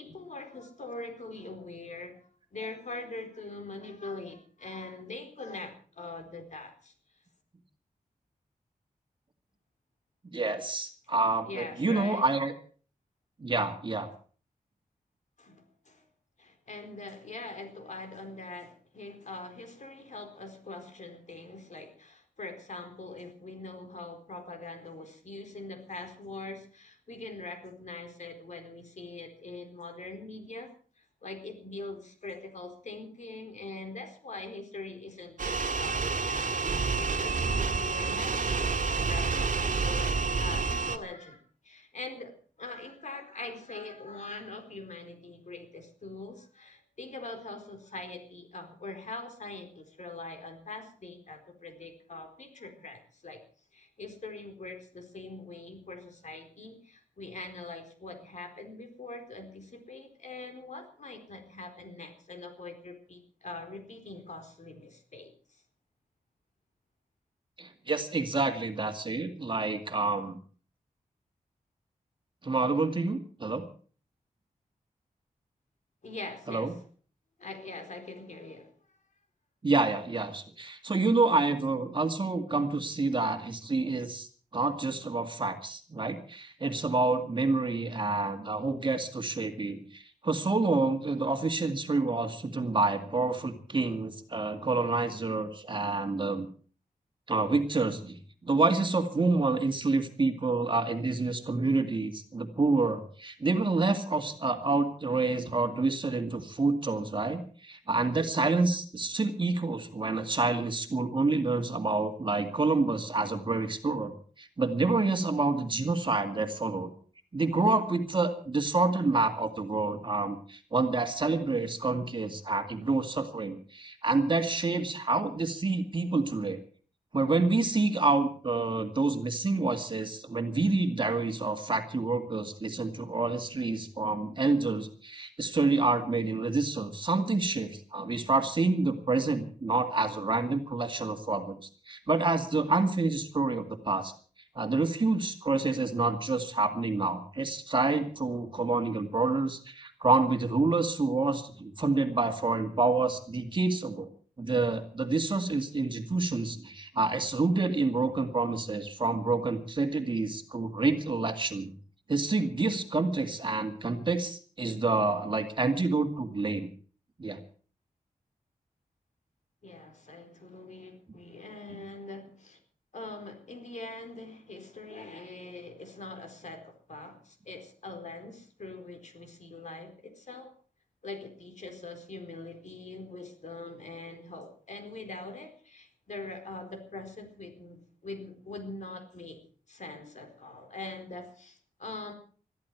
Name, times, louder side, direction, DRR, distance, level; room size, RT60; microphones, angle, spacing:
voice 1, 0.0-6.9 11.5-12.3 15.4-16.0 16.4-53.4 53.7-65.6 76.0-76.8 77.4-78.7 169.6-172.6 172.9-180.5 181.0-189.4 189.7-192.1, left 2 dB, 60° left, 5 dB, 4.3 m, -43 dB
voice 2, 10.3-12.5 13.4-14.1 67.6-70.4 72.4-73.7 76.5-76.7 79.6-96.5 97.3-98.2 98.4-116.9 117.3-126.6 127.1-144.1 144.6-154.1 154.4-161.7 162.1-166.7 167.2-167.4, right 3 dB, 35° right, 6 dB, 2.1 m, -28 dB
sound 1, 35.4-41.0, right 4 dB, 65° right, 1.9 m, -29 dB
21.5 x 14.0 x 4.7 m, 0.42 s
wide cardioid pair, 125°, 14 cm